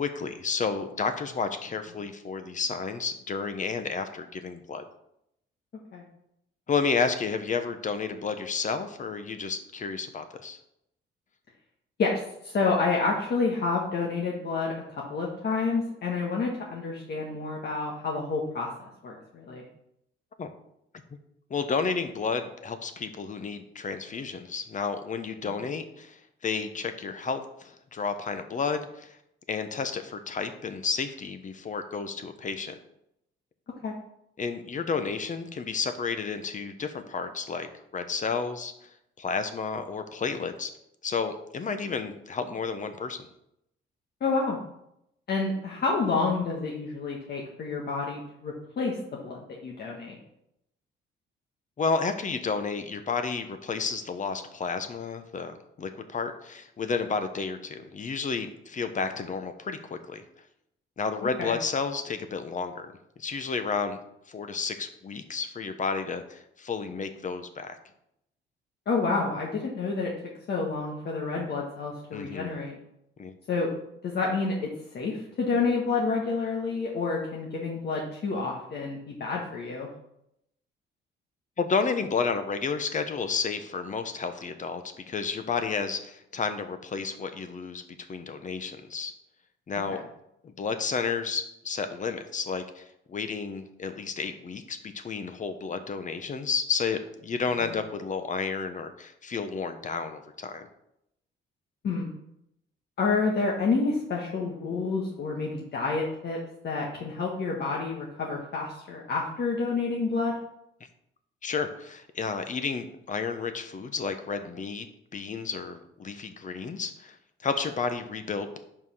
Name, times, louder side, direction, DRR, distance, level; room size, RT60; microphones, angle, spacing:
voice 1, 0.0-4.8 6.7-10.6 20.4-20.5 21.5-29.1 29.5-32.8 34.4-38.7 39.2-40.7 41.0-43.3 51.8-60.2 61.0-62.9 63.2-64.0 64.3-67.8 72.1-72.5 73.2-73.3 81.6-87.8 88.1-89.1 89.7-90.0 90.4-100.7 111.4-114.9 115.1-117.2 117.4-118.6, left 5 dB, 40° left, 9 dB, 0.9 m, -31 dB
voice 2, 12.0-19.7 33.8-33.9 44.2-44.6 45.3-49.0 49.2-50.2 61.2-61.6 68.9-70.1 70.5-72.8 73.5-73.7 74.0-79.9 89.9-90.0 101.8-102.2 103.0-106.4 106.6-110.4, left 4 dB, 55° left, -2 dB, 1.4 m, -29 dB
5.4 x 4.8 x 5.5 m, 0.79 s
cardioid pair, 90°, 20 cm